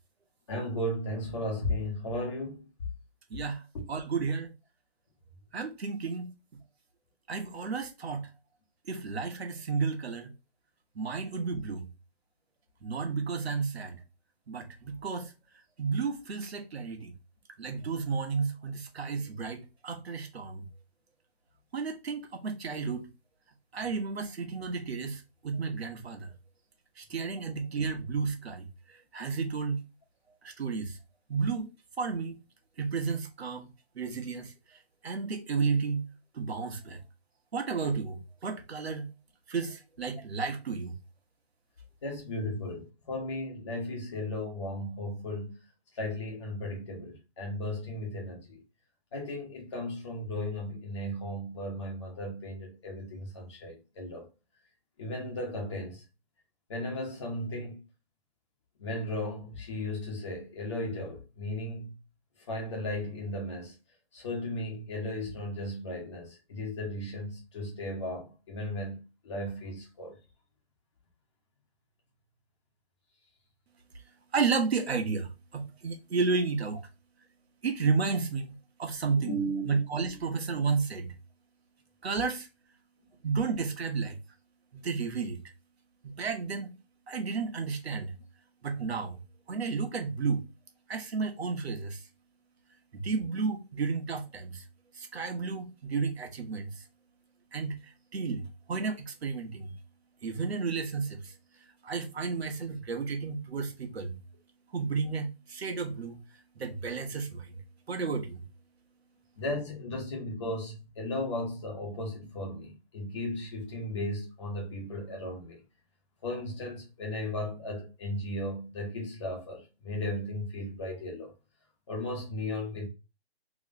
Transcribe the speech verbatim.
I'm good. Thanks for asking. How are you? Yeah, all good here. I'm thinking, I've always thought if life had a single color, mine would be blue. Not because I'm sad, but because blue feels like clarity, like those mornings when the sky is bright after a storm. When I think of my childhood, I remember sitting on the terrace with my grandfather, staring at the clear blue sky as he told stories. Blue, for me, represents calm, resilience, and the ability to bounce back. What about you? What color feels like life to you? That's beautiful. For me, life is yellow, warm, hopeful, slightly unpredictable, and bursting with energy. I think it comes from growing up in a home where my mother painted everything sunshine, yellow. Even the curtains. Whenever something went wrong, she used to say, yellow it out, meaning find the light in the mess. So to me, yellow is not just brightness, it is the decision to stay warm even when life feels cold. I love the idea of y- yellowing it out. It reminds me of something my college professor once said. Colors don't describe life, they reveal it. Back then, I didn't understand. But now, when I look at blue, I see my own phases. Deep blue during tough times, sky blue during achievements, and teal when I'm experimenting. Even in relationships, I find myself gravitating towards people who bring a shade of blue that balances mine. What about you? That's interesting because yellow works the opposite for me. It keeps shifting based on the people around me. For instance, when I worked at N G O, the kids' laugher made everything feel bright yellow, almost neon with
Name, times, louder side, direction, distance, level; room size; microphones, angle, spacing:
voice 1, 0.5-2.7 3.3-3.4 42.0-45.6 45.9-48.6 49.1-54.3 55.0-56.0 56.7-57.8 58.8-62.0 62.5-63.7 64.1-70.2 79.2-79.8 109.4-115.6 116.2-121.3 121.9-122.9, left 1 dB, 25° left, 1.1 m, -35 dB
voice 2, 3.3-3.6 3.9-4.5 5.5-6.3 7.3-8.3 8.9-10.3 10.9-11.9 12.8-14.0 14.5-15.3 15.8-17.1 17.6-20.6 21.7-23.1 23.7-26.3 27.0-28.7 29.1-29.8 30.4-31.0 31.3-31.7 32.0-32.4 32.8-33.7 33.9-34.5 35.0-36.1 36.3-37.0 37.5-39.1 39.5-41.0 74.3-76.8 77.6-78.5 78.8-79.4 79.6-81.1 82.0-82.5 83.2-84.2 84.7-85.4 86.0-86.7 87.1-88.1 88.6-89.2 89.5-90.4 90.9-92.0 92.9-94.6 94.9-96.8 97.5-99.7 100.2-101.3 101.8-104.2 104.7-106.2 106.6-107.6 107.9-108.4, right 5 dB, 70° right, 1.2 m, -32 dB
3.1 x 2.9 x 3.8 m
hypercardioid pair, 175°, 32 cm